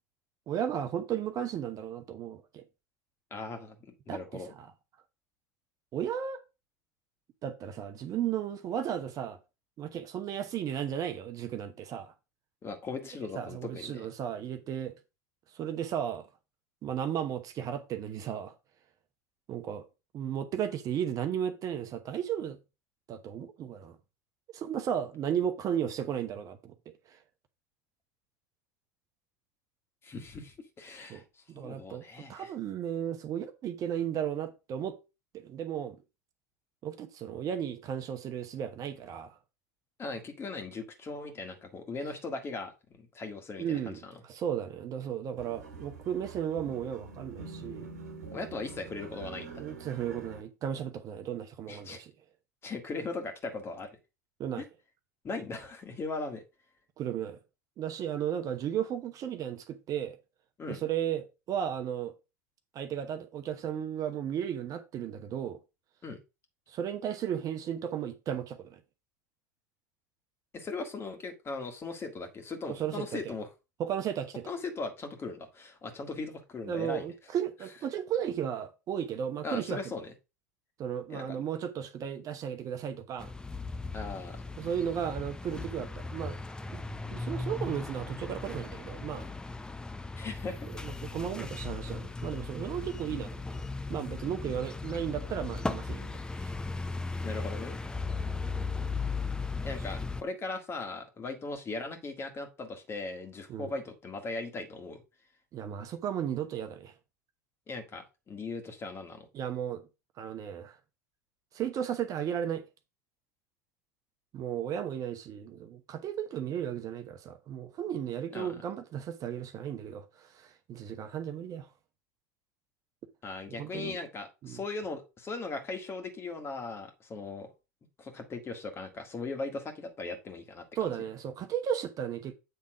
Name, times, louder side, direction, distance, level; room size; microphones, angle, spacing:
voice 1, 0.5-2.6 4.1-4.7 5.9-6.4 7.4-9.4 9.8-12.1 13.3-14.9 15.5-16.3 16.8-18.5 19.5-19.9 20.1-22.6 23.1-24.0 24.5-27.2 31.1-31.2 31.5-35.0 35.3-36.0 36.8-39.3 43.6-47.9 49.6-52.1 54.4-54.6 57.0-57.4 57.8-60.2 60.7-62.1 62.7-65.6 66.7-68.8 72.7-73.3 73.8-74.5 76.7-79.8 80.8-83.3 84.6-86.4 86.7-86.8 87.1-89.4 90.7-93.4 93.9-96.5 103.5-103.7 105.5-106.9 109.3-109.8 110.2-110.8 111.5-112.7 114.3-121.7 123.6-124.0 124.4-124.6 130.7-132.3, right 9 dB, 40° right, 0.9 m, -35 dB
voice 2, 3.3-4.5 12.6-14.1 30.0-31.2 31.6-32.5 40.0-42.7 43.0-44.1 48.3-49.6 51.7-52.0 52.6-53.9 54.6-54.7 55.2-56.4 60.6-60.8 66.0-66.2 70.5-73.5 74.5-77.1 79.4-80.1 81.1-81.4 83.9-84.4 90.2-90.7 97.2-97.8 99.6-105.0 107.7-109.3 118.3-118.5 123.2-127.5 128.0-130.9, left 3 dB, 25° left, 1.9 m, -39 dB
sound 1, 45.4-50.4, right 4 dB, 80° right, 1.6 m, -45 dB
sound 2, 83.2-100.2, left 3 dB, 10° left, 0.6 m, -37 dB
8.1 x 3.6 x 4.9 m
hypercardioid pair, 85°, 9 cm